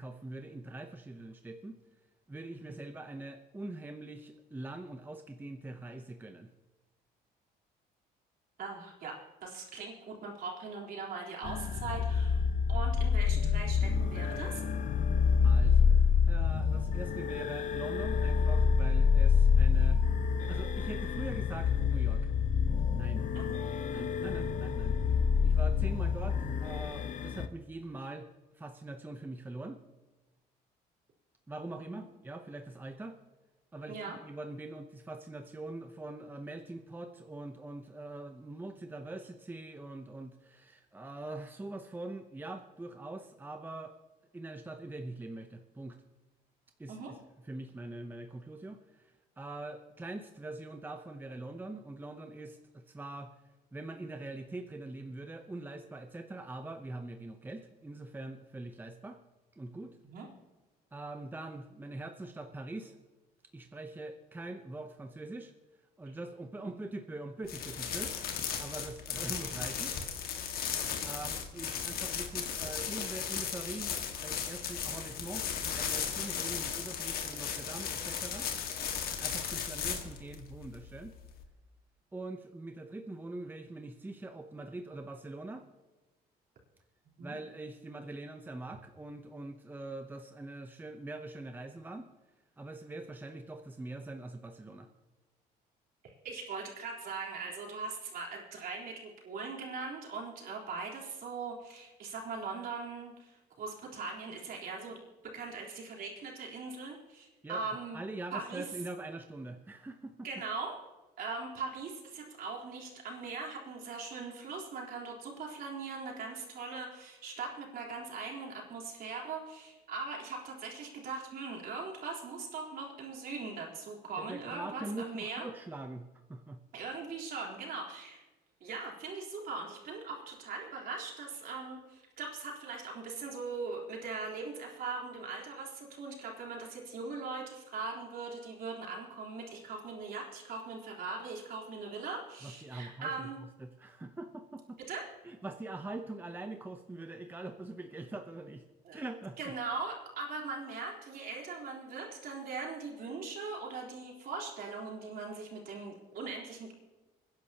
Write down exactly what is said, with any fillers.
kaufen würde in drei verschiedenen Städten, würde ich mir selber eine unheimlich lang und ausgedehnte Reise gönnen. Ach ja, das klingt gut. Man braucht hin und wieder mal die Auszeit. Und in welchen drei Städten wäre das? Also, äh, das erste wäre London, einfach weil es eine... Also ich hätte früher gesagt New York. Nein, nein, nein, nein, nein, nein. Ich war zehnmal dort, äh, das hat mit jedem Mal Faszination für mich verloren. Warum auch immer, ja, vielleicht das Alter, weil ich ja. geworden bin und die Faszination von äh, Melting Pot und, und äh, Multidiversity und, und äh, sowas von, ja, durchaus, aber in einer Stadt, in der ich nicht leben möchte. Punkt. Ist, ist für mich meine, meine Konklusion. Äh, Kleinstversion davon wäre London und London ist zwar, wenn man in der Realität drinnen leben würde, unleistbar et cetera, aber wir haben ja genug Geld, insofern völlig leistbar und gut. Ja. Ähm, dann meine Herzensstadt Paris. Ich spreche kein Wort Französisch. Just un, un petit peu, un petit peu, petit peu. Aber das, das muss reichen. Ähm, ich einfach wirklich äh, in der in Paris, im ersten Arrondissement, eine schöne Wohnung mit Überblick in Notre Dame et cetera. Einfach zum Planieren gehen, wunderschön. Und mit der dritten Wohnung wäre ich mir nicht sicher, ob Madrid oder Barcelona. Weil ich die Madrilenen sehr mag und, und äh, das eine schön, mehrere schöne Reisen waren. Aber es wird wahrscheinlich doch das Meer sein, also Barcelona. Ich wollte gerade sagen, also du hast zwar äh, drei Metropolen genannt und äh, beides so, ich sag mal London, Großbritannien ist ja eher so bekannt als die verregnete Insel. Ja, ähm, alle Jahreszeiten innerhalb einer Stunde. Genau. Ähm, Paris ist jetzt auch nicht am Meer, hat einen sehr schönen Fluss, man kann dort super flanieren, eine ganz tolle Stadt mit einer ganz eigenen Atmosphäre. Aber ich habe tatsächlich gedacht, hm, irgendwas muss doch noch im Süden dazu kommen, irgendwas am Meer. Irgendwie schon, genau. Ja, finde ich super und ich bin auch total überrascht, dass, ähm, ich glaube, es hat vielleicht auch ein bisschen so mit der Lebenserfahrung, dem Alter was zu tun. Ich glaube, wenn man das jetzt junge Leute fragen würde, die würden ankommen mit, ich kaufe mir eine Yacht, ich kaufe mir einen Ferrari, ich kaufe mir eine Villa. Was die Erhaltung ähm, kostet. Bitte? Was die Erhaltung alleine kosten würde, egal ob man so viel Geld hat oder nicht. Genau, aber man merkt, je älter man wird, dann werden die Wünsche oder die Vorstellungen, die man sich mit dem unendlichen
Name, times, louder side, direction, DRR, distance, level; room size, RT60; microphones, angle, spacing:
voice 1, 0.0-1.8 2.3-6.5 15.4-16.0 16.3-20.0 20.5-22.3 22.9-23.2 23.9-28.3 28.5-29.8 31.5-33.2 33.7-43.9 44.3-46.0 46.8-47.0 47.5-53.3 53.7-59.2 59.5-60.0 60.9-62.9 63.5-65.5 66.0-68.2 68.6-70.0 71.0-75.5 75.7-78.5 79.2-81.1 82.1-85.7 87.2-92.1 92.6-94.9 107.4-107.6 107.9-110.3 124.2-126.6 142.4-144.8 145.2-148.6 148.9-149.5, right 2 dB, 10° right, 6 dB, 0.8 m, -43 dB
voice 2, 8.6-14.6 23.3-23.6 31.9-32.1 33.9-34.2 46.9-47.1 60.1-60.3 71.0-71.1 87.2-87.4 96.0-108.0 108.3-108.7 110.2-110.8 111.2-125.5 126.7-128.2 128.6-143.4 144.8-145.1 148.8-149.0 149.4-156.7, right 4 dB, 60° right, -2 dB, 3.9 m, -40 dB
sound 1, 11.4-27.5, left 6 dB, 50° left, 0.8 m, -27 dB
sound 2, 67.4-81.4, left 7 dB, 65° left, 1.8 m, -36 dB
26.5 x 10.5 x 2.9 m, 1.2 s
cardioid pair, 110°, 17 cm